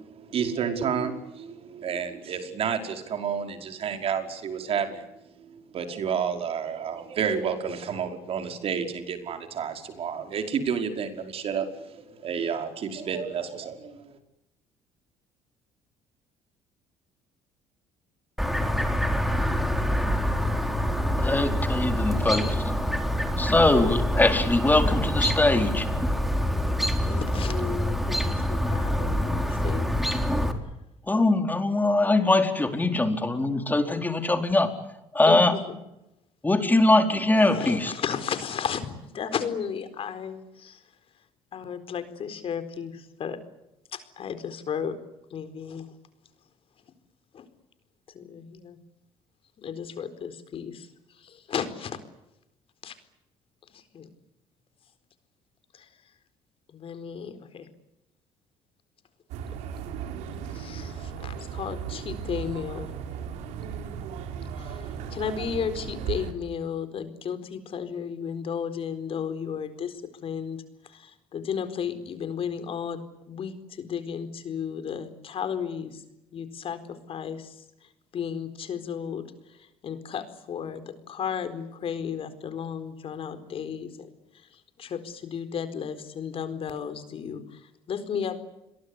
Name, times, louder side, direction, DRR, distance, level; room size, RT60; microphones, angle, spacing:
voice 1, 0.0-5.1 5.4-14.2, right 7 dB, 55° right, 5 dB, 5.3 m, -30 dB
Chirp tweet, 18.4-30.5, equal, ahead, 4.6 m, -26 dB
voice 2, 21.2-22.6 23.4-25.9 31.1-34.7 35.1-35.5 36.4-37.9, left 2 dB, 15° left, 6 dB, 4.5 m, -22 dB
voice 3, 27.1-30.2 35.3-35.8 37.4-40.8 41.5-43.4 43.9-45.0 45.3-45.9 47.3-47.5 48.1-48.8 49.6-50.9 51.2-52.0 52.8-52.9 53.7-54.1 55.7-55.9 56.7-57.7 60.5-62.9 64.6-76.0 76.3-88.4, left 7 dB, 55° left, 10 dB, 4.4 m, -34 dB
sound 1, 59.3-66.3, right 7 dB, 80° right, 4.5 m, -36 dB
29.5 x 22.5 x 8.4 m, 0.90 s
supercardioid pair, 80°, 12 cm